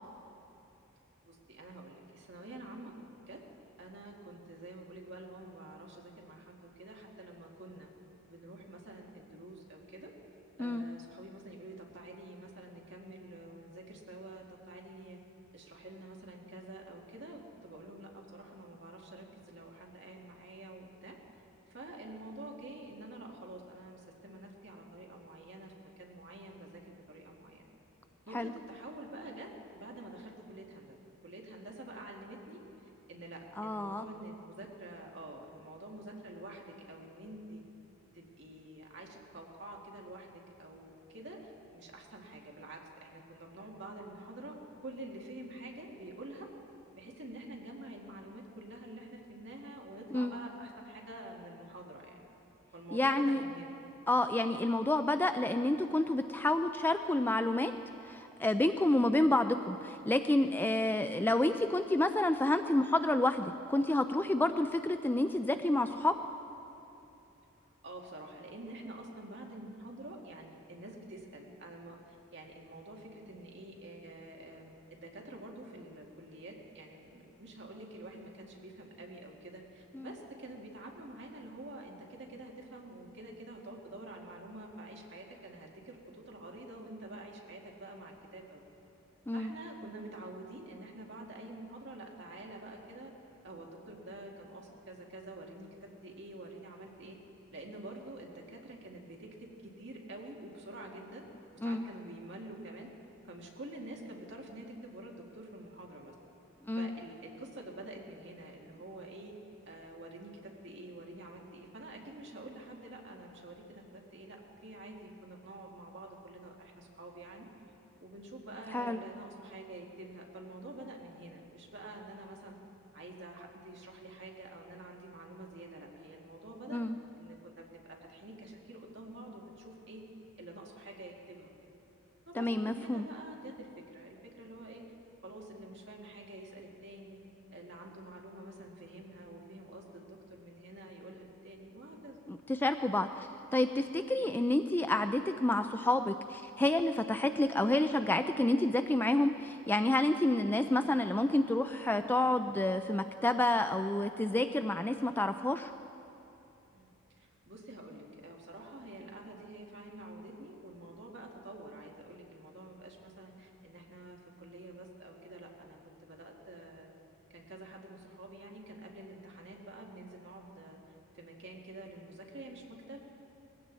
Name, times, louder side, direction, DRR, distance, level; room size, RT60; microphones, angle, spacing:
voice 1, 1.2-2.9 3.2-3.4 3.8-7.9 8.3-10.1 10.6-15.2 15.5-21.2 21.7-27.7 28.3-31.0 31.2-32.6 33.1-37.6 38.1-44.6 44.8-46.5 46.9-52.2 52.7-53.7 59.1-59.3 60.8-61.1 67.8-88.6 89.3-93.1 93.4-97.2 97.5-101.3 101.6-102.9 103.2-106.1 106.7-109.4 109.7-117.5 118.0-122.6 122.9-126.8 127.2-130.0 130.4-131.5 132.3-133.7 133.9-134.9 135.2-137.2 137.5-142.2 144.1-144.3 156.7-166.9 167.3-170.8 171.1-173.0, right 1 dB, 60° right, 0 dB, 2.2 m, -48 dB
voice 2, 33.6-34.0 50.1-50.4 52.9-53.4 54.1-57.7 58.0-66.1 79.9-80.1 89.3-89.5 101.6-101.8 106.7-106.9 118.7-119.0 126.7-127.0 132.4-133.1 142.3-155.7, left 1 dB, 10° left, 9 dB, 0.3 m, -29 dB
20.5 x 16.0 x 4.1 m, 3.0 s
head